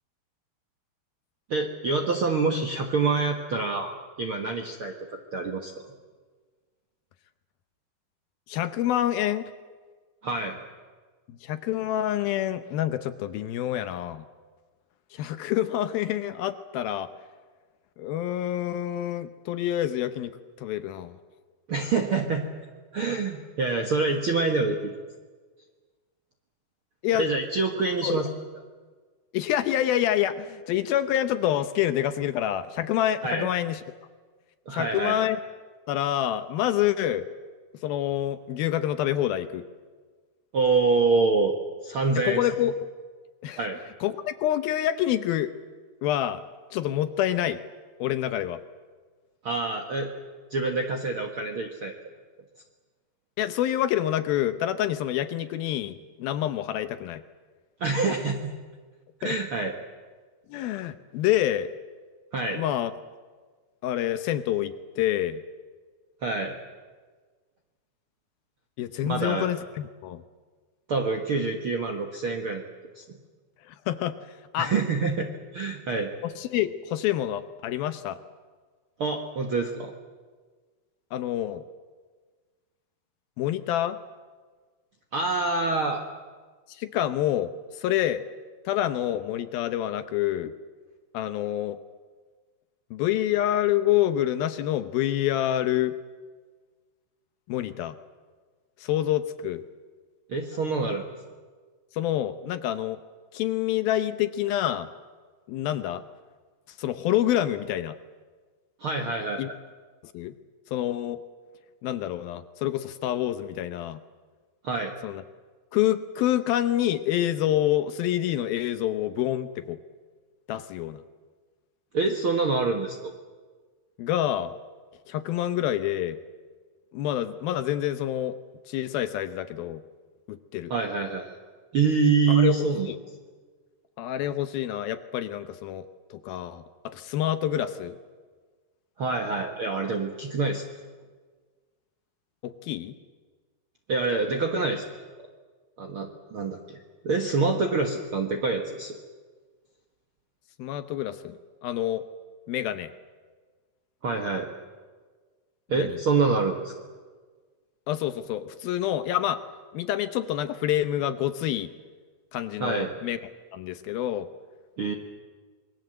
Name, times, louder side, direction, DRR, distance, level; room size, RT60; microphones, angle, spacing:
voice 1, 1.5-4.9 5.3-5.7 10.2-10.6 21.7-22.4 22.9-24.8 27.2-28.3 33.2-33.5 34.7-35.2 40.5-41.6 41.8-42.4 43.6-43.8 49.4-50.1 50.5-51.9 57.8-58.5 59.2-59.7 62.3-62.6 66.2-66.6 69.0-69.5 70.9-72.6 72.9-73.0 74.6-76.1 79.0-79.9 85.1-86.0 100.3-101.0 108.8-109.4 114.6-114.9 121.9-123.1 130.7-131.3 131.7-132.9 139.0-140.6 143.9-144.8 145.2-145.3 145.8-146.8 147.0-149.0 154.0-154.5 155.7-156.7 162.6-162.9 164.8-164.9, right 4 dB, 60° right, 3 dB, 1.4 m, -26 dB
voice 2, 8.5-9.5 11.3-14.2 15.1-17.1 18.0-21.2 27.0-27.3 28.0-28.2 29.3-33.8 34.7-35.4 35.9-37.3 37.8-39.7 42.2-42.9 43.4-43.6 44.0-45.5 46.0-46.4 46.7-47.6 48.0-48.6 53.4-57.2 59.2-59.4 60.5-61.7 62.5-62.9 63.8-65.4 68.8-70.2 73.6-74.7 76.2-78.2 81.1-81.6 83.4-84.0 86.7-88.2 88.7-90.5 91.1-91.8 92.9-96.0 97.5-98.0 98.8-99.6 101.9-103.0 103.3-104.9 105.5-106.0 106.8-108.0 109.4-109.5 110.0-110.3 110.7-111.2 111.8-114.0 115.0-115.2 115.7-119.8 120.5-121.0 124.0-124.6 125.1-126.2 126.9-128.4 128.7-129.8 130.3-130.7 132.3-133.0 134.0-138.0 142.4-142.9 150.6-152.1 152.5-152.9 155.7-156.0 157.9-159.4 159.7-161.7 162.3-163.2 163.5-164.3, left 12 dB, 75° left, 11 dB, 2.4 m, -27 dB
26.0 x 22.0 x 7.8 m, 1.4 s
omnidirectional pair, 4.7 m